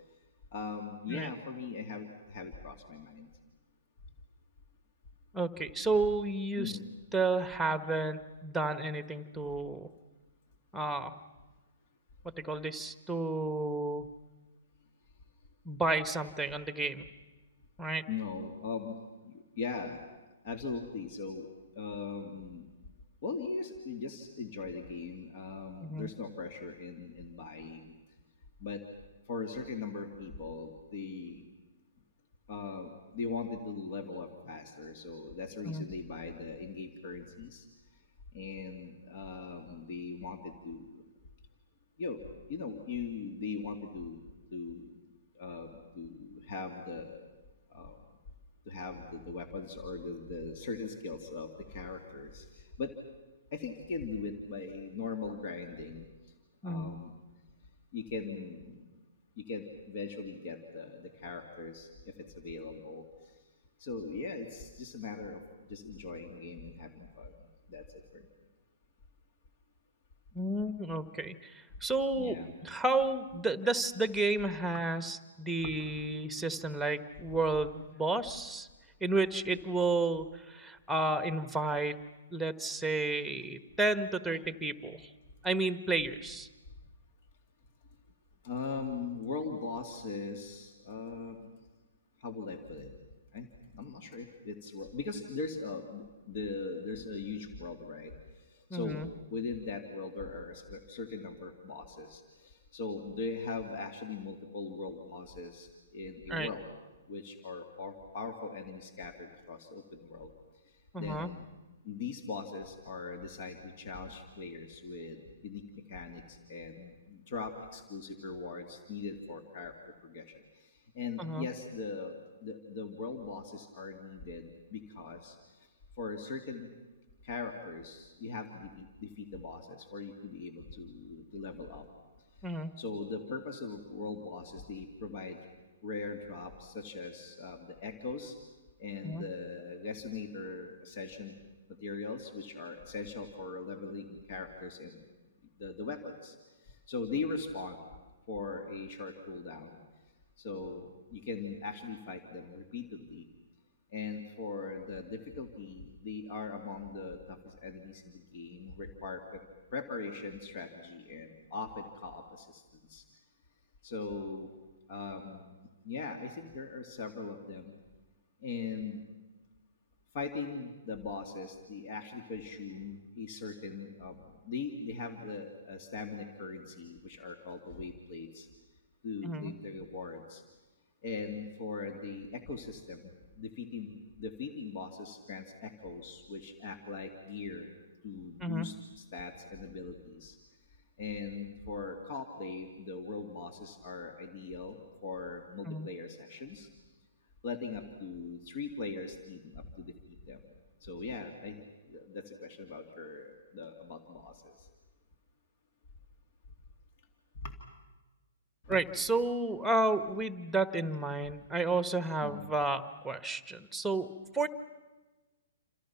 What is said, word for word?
Um, yeah, for me, I haven't haven't crossed my mind. Okay, so you Mm-hmm. still haven't done anything to uh what they call this, to buy something on the game, right? No, um, yeah, absolutely. So, um, well, you just you just enjoy the game. Um, Mm-hmm. there's no pressure in in buying, but for a certain number of people, they uh they wanted to level up faster, so that's the reason they buy the in-game currencies, and um, they wanted to, you know, you know, you they wanted to to um, to have the um, to have the, the weapons or the, the certain skills of the characters. But I think you can do it by normal grinding. Mm-hmm. Um, you can you can eventually get the, the characters if it's available. So yeah, it's just a matter of just enjoying the game and having fun. That's it for me. Mm, okay. So Yeah. how th- does the game has the system like world boss in which it will uh, invite, let's say, ten to thirty people. I mean players. Um, world bosses. Uh, how will I put it? I I'm not sure if it's wor- because there's a the there's a huge world, right? So Mhm. within that world there are a cer- certain number of bosses. So they have actually multiple world bosses in a Right. world, which are pow- powerful enemies scattered across the open world. Uh-huh. Then these bosses are designed to challenge players with unique mechanics and drop exclusive rewards needed for character progression. And Uh-huh. yes, the the, the world bosses are needed because for certain characters you have to defeat, defeat the bosses for you to be able to, to level up. Mhm. So the purpose of world boss is they provide rare drops such as um, the echoes and Mhm. the resonator ascension materials, which are essential for leveling characters and the, the weapons. So they respawn for a short cooldown. So you can actually fight them repeatedly. And for the difficulty, they are among the toughest enemies in the game, require pre- preparation, strategy, and often co-op assistance. So um, yeah, I think there are several of them, and fighting the bosses, they actually consume a certain. Um, they they have the uh, stamina currency, which are called the wave plates, to Mhm. claim the rewards. And for the ecosystem, defeating defeating bosses grants echoes, which act like gear to Mhm. boost stats and abilities. And for co-op play, the world bosses are ideal for Mhm. multiplayer sessions, letting up to three players team up to defeat them. So yeah, I th- that's a question about your the about the bosses. Right. So, uh, with that in mind, I also have Mm. a question. So, for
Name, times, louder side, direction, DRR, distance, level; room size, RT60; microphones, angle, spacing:
voice 1, 0.5-3.3 6.5-6.9 18.1-20.0 20.4-21.5 21.8-22.7 23.2-27.9 28.6-28.8 29.3-31.4 32.5-37.7 38.3-41.0 42.0-42.2 42.5-44.2 44.5-44.9 45.3-47.3 47.7-48.0 48.7-52.9 53.5-56.1 56.6-57.2 57.9-58.8 59.4-63.0 63.8-65.4 65.7-67.8 68.1-68.2 72.2-72.5 75.6-75.9 88.4-91.4 92.2-92.9 93.3-93.5 93.7-98.1 98.5-99.0 99.3-106.7 107.1-110.3 111.0-111.4 111.8-119.7 120.0-120.7 120.9-125.4 126.0-126.7 127.2-131.9 132.8-135.4 135.8-138.3 138.8-141.3 141.8-145.0 145.6-146.4 146.6-147.9 148.3-149.8 150.4-153.3 153.9-159.4 159.7-163.0 163.8-164.5 164.9-165.6 165.8-167.7 168.4-169.0 170.1-174.2 174.4-178.5 179.0-180.4 181.0-183.0 183.4-187.7 188.0-190.4 191.0-196.7 197.4-199.9 200.3-200.4 200.8-204.7 207.4-207.5 208.6-208.8 212.2-212.5, left 4 dB, 50° left, 4 dB, 2.6 m, -40 dB
voice 2, 5.3-6.7 7.1-9.9 10.7-11.1 12.4-14.0 15.6-17.1 17.8-18.0 25.8-26.1 35.6-35.9 56.6-57.0 70.3-72.4 72.6-78.7 79.0-82.0 82.3-85.1 85.4-86.5 98.7-99.1 106.3-106.5 110.9-111.3 121.2-121.5 132.4-132.7 139.0-139.2 179.2-179.5 188.4-188.7 195.6-195.9 208.7-214.1 214.3-214.5, right 2 dB, ahead, 10 dB, 1.4 m, -32 dB
29.5 x 27.0 x 5.9 m, 1.2 s
hypercardioid pair, 130°, 0 cm